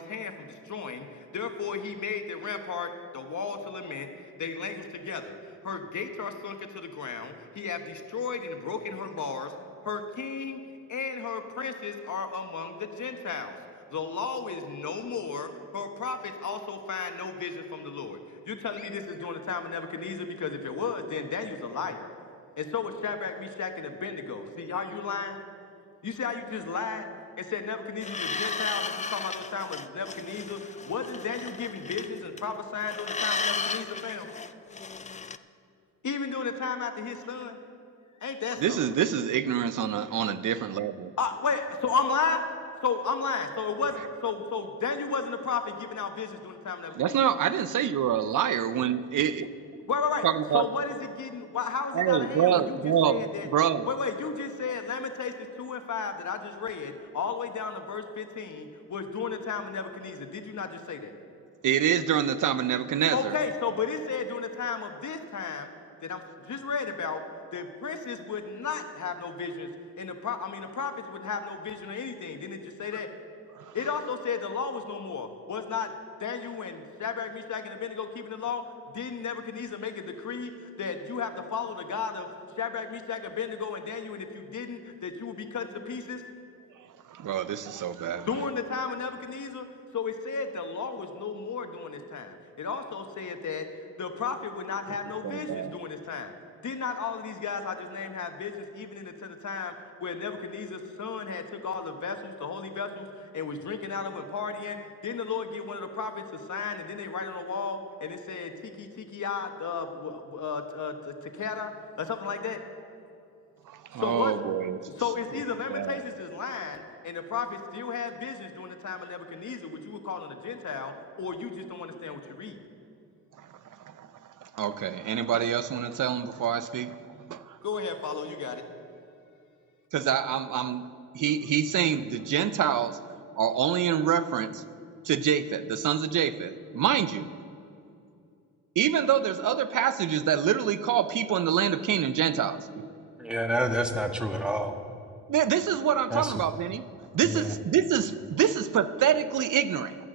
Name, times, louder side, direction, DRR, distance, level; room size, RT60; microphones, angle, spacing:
voice 1, 0.0-5.4 5.6-9.5 9.8-10.6 10.9-13.6 13.9-18.2 18.5-22.1 22.6-25.4 26.0-27.1 27.4-34.3 36.0-37.6 38.2-38.8 41.2-42.4 42.8-47.2 49.9-50.3 50.5-53.5 53.9-61.1 63.1-65.7 66.0-67.2 67.5-69.7 70.0-73.1 73.7-75.9 76.2-78.6 78.9-82.3 82.6-86.2 88.3-89.7 89.9-93.6 94.0-96.3 96.6-99.7 100.0-104.8 105.0-111.7 112.0-112.6 114.0-114.4 114.8-122.7 127.6-128.6, left 5 dB, 50° left, 7 dB, 1.4 m, -34 dB
sound 1, 28.0-32.5 32.8-35.4, left 4 dB, 20° left, 0.5 m, -34 dB
voice 2, 38.6-41.1 47.0-49.5 50.2-50.6 51.9-53.9 61.6-63.3 73.6-73.7 87.1-88.3 95.2-95.7 113.9-114.8 115.7-116.0 124.0-124.1 124.4-127.0 127.3-127.5 129.9-130.9 131.1-133.0 133.4-134.6 135.1-137.3 138.8-142.6 145.3-146.8 147.1-149.9, right 9 dB, 50° right, 15 dB, 0.7 m, -26 dB
voice 3, 143.2-144.7 146.1-146.3 147.2-147.6, equal, ahead, 4 dB, 1.5 m, -28 dB
12.5 x 6.2 x 7.8 m, 2.5 s
hypercardioid pair, 45°, 39 cm